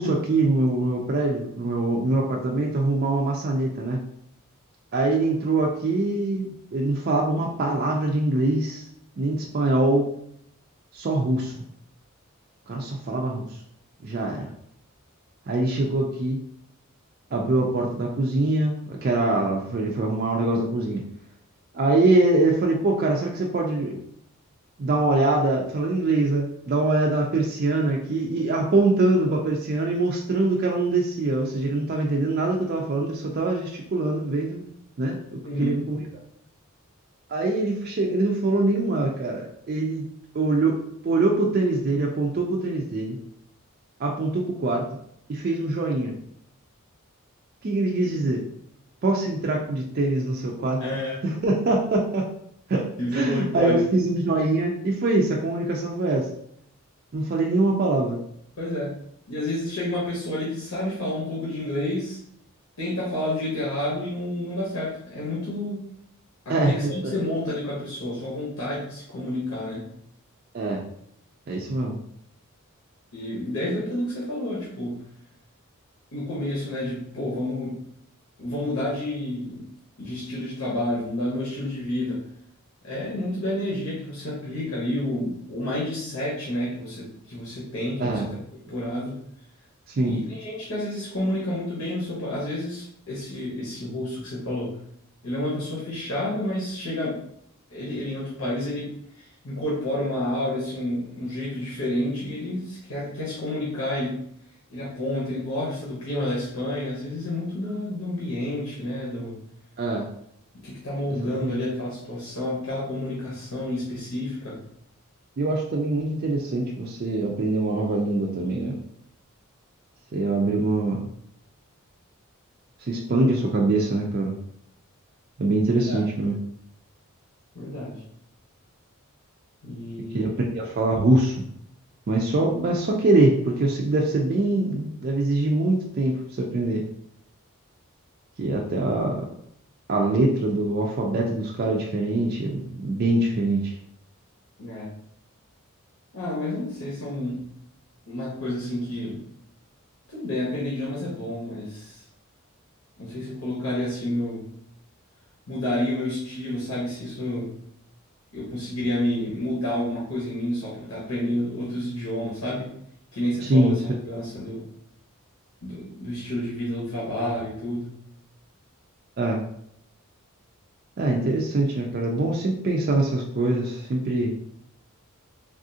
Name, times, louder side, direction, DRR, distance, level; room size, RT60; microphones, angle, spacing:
voice 1, 0.0-4.0 4.9-8.8 9.2-10.1 10.9-11.5 12.7-13.5 14.0-14.5 15.5-16.4 17.3-21.0 21.7-24.0 24.8-34.6 35.0-36.0 37.3-43.2 44.0-44.9 45.3-46.1 47.6-48.4 49.0-50.8 51.2-52.2 52.7-52.9 53.1-56.3 57.1-58.2 66.5-67.2 70.5-70.8 71.5-72.0 88.0-88.3 89.9-90.2 109.8-110.1 111.1-111.6 115.4-118.8 120.1-121.1 122.8-124.3 125.4-126.4 130.1-131.4 132.1-136.8 138.4-139.3 139.9-143.7 163.5-163.7 169.2-169.4 171.0-174.3, right 2 dB, 45° right, -1 dB, 0.3 m, -23 dB
voice 2, 35.4-35.8 50.8-51.2 53.0-53.8 58.6-58.9 59.3-62.2 62.8-65.9 66.4-69.9 73.1-75.1 76.1-77.8 78.4-79.6 80.0-82.2 82.8-88.4 88.7-89.2 89.9-94.8 95.2-97.2 97.7-98.9 99.2-104.2 104.7-109.4 110.5-114.6 125.7-126.1 127.5-128.0 129.6-130.4 144.6-144.9 146.1-147.4 148.1-149.2 150.1-152.0 153.0-154.4 155.5-157.5 158.3-162.7 163.1-163.8 164.1-164.6 165.6-168.0, left 1 dB, 80° left, -6 dB, 0.9 m, -29 dB
3.4 x 2.4 x 2.6 m, 0.70 s
head